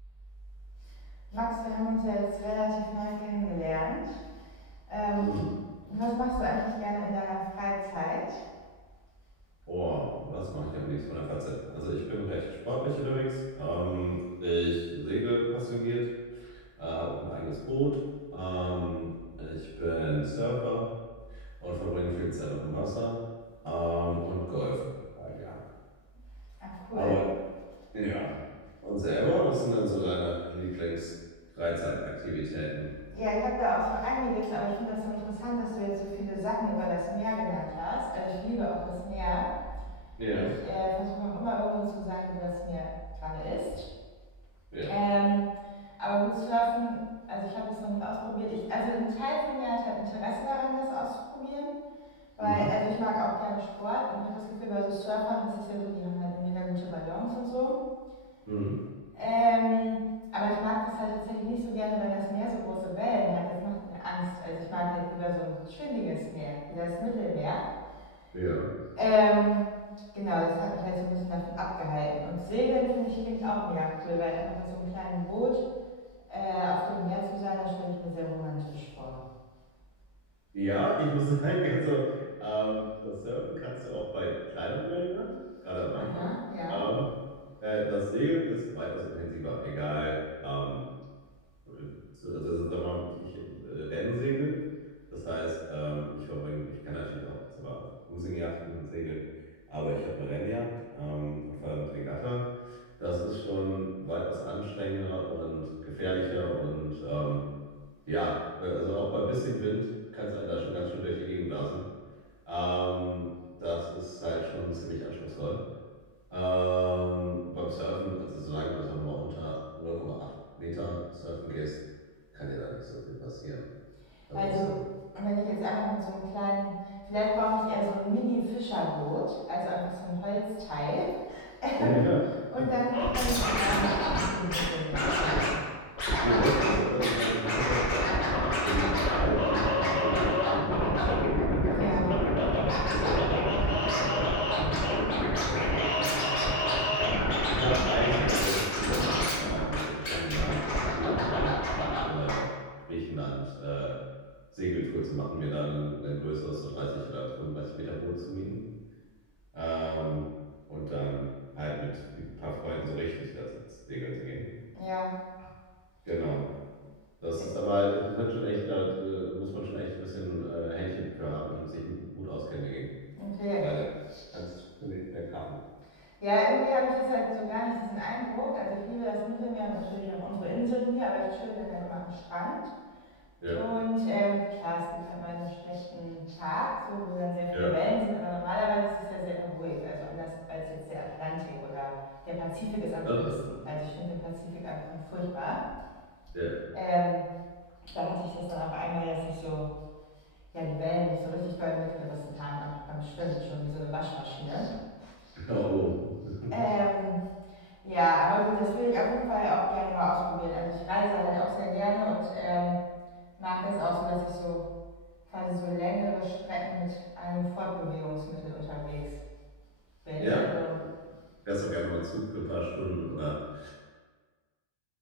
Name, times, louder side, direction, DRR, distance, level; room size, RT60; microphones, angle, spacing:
voice 1, 1.3-4.2 4.9-5.4 5.9-8.4 26.6-27.1 33.1-39.6 40.3-42.9 43.2-43.8 44.9-45.5 46.0-47.0 47.3-51.8 52.4-57.9 59.1-67.7 69.0-69.7 70.1-75.7 76.3-79.3 86.0-86.9 124.3-124.8 125.1-126.8 127.1-132.1 132.5-135.6 141.7-142.1 164.7-165.2 167.4-167.5 173.2-173.7 174.1-174.2 176.2-182.7 183.5-192.0 192.2-193.3 193.6-195.7 196.7-197.3 197.9-199.8 200.5-205.4 206.5-207.3 207.5-212.8 213.4-214.7 215.3-219.1 220.0-220.7, equal, 25° left, -12 dB, 1.3 m, -31 dB
voice 2, 5.2-5.5 9.7-16.1 16.3-18.0 18.3-19.1 19.4-20.9 21.3-23.2 23.6-24.9 25.2-25.6 26.9-27.2 27.9-28.4 28.8-31.1 31.5-32.9 40.2-40.6 44.7-45.0 52.4-52.7 58.5-58.8 68.3-68.7 80.5-86.3 86.7-87.1 87.6-90.9 91.7-92.0 92.2-94.6 95.1-99.2 99.7-107.5 108.1-111.8 112.5-113.3 113.6-115.6 116.3-121.7 122.3-123.6 124.3-124.8 131.8-132.2 132.6-132.7 136.2-138.4 138.6-142.3 142.9-151.6 152.0-152.5 152.9-153.9 154.5-158.6 159.5-160.3 160.7-163.6 163.9-164.4 166.0-166.5 167.2-172.9 173.6-173.9 174.3-174.5 174.8-175.6 183.4-183.6 187.5-187.7 193.0-193.5 196.3-196.6 205.4-206.5 220.2-220.5 220.8-220.9 221.5-223.7, right 1 dB, 30° right, -9 dB, 0.8 m, -32 dB
Scratching (performance technique), 132.9-134.6 134.9-135.5 136.0-136.7 137.0-152.0 152.3-152.4, left 1 dB, 85° left, 1.0 m, -28 dB
2.8 x 2.6 x 2.3 m, 1.4 s
omnidirectional pair, 1.1 m